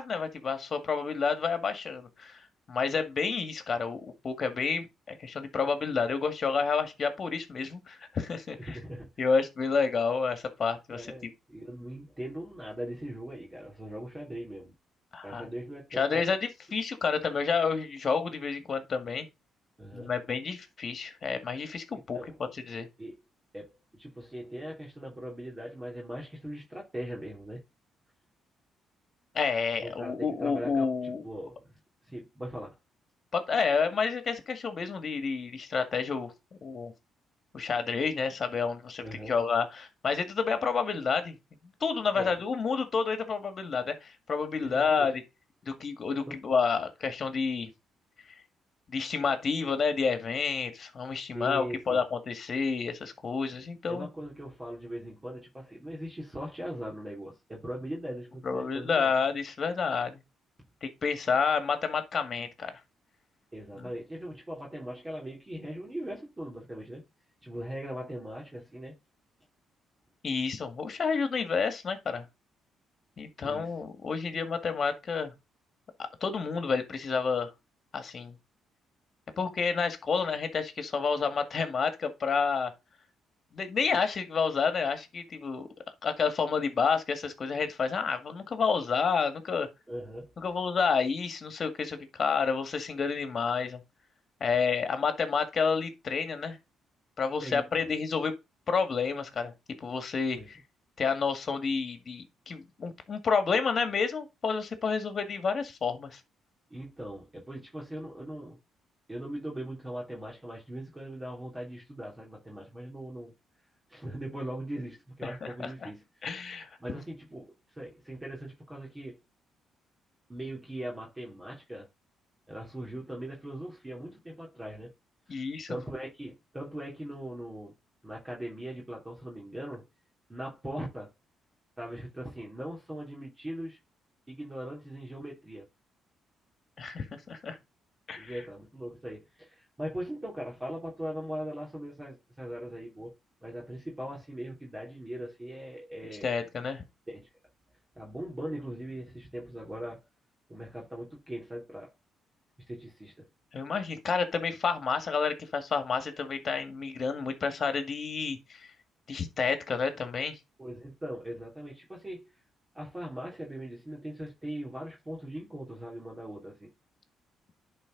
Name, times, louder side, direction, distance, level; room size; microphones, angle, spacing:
voice 1, 0.0-8.7 9.2-11.1 15.1-15.5 15.9-19.3 19.9-22.2 22.5-22.9 29.3-31.2 33.3-36.3 36.6-36.9 37.5-41.4 41.8-45.2 45.7-47.7 48.9-54.1 58.4-60.2 60.8-62.8 63.8-63.9 70.2-72.2 73.2-75.3 76.2-77.5 77.9-78.4 79.4-82.7 83.5-85.7 86.0-89.7 90.4-93.8 94.4-96.6 97.2-98.3 98.7-99.5 99.8-100.6 101.0-106.2 115.2-115.5 116.2-117.0 125.3-125.8 136.8-137.6 138.1-138.4 146.2-146.8 153.5-158.7 159.1-160.4, left 5 dB, 45° left, 2.0 m, -30 dB
voice 2, 8.6-9.1 10.9-14.7 15.2-16.3 19.8-20.1 21.9-22.3 23.0-23.2 23.5-27.6 29.8-31.8 32.1-32.8 39.0-39.4 42.1-42.3 44.6-45.1 51.3-52.0 53.9-59.1 63.5-67.0 67.4-68.9 73.4-73.8 89.9-90.3 94.5-94.6 97.4-97.9 100.3-100.5 106.7-108.6 109.1-113.3 113.9-116.3 116.8-119.2 120.3-121.9 122.5-124.9 125.3-125.4 125.7-127.7 128.0-129.8 130.3-131.1 131.8-133.8 134.3-135.7 138.1-143.1 143.4-146.3 147.1-147.3 147.9-150.0 150.5-151.9 152.7-153.2 160.6-162.2 162.7-166.7, right 1 dB, 20° right, 3.1 m, -40 dB
10.5 x 4.5 x 4.0 m
cardioid pair, 90°, 0 cm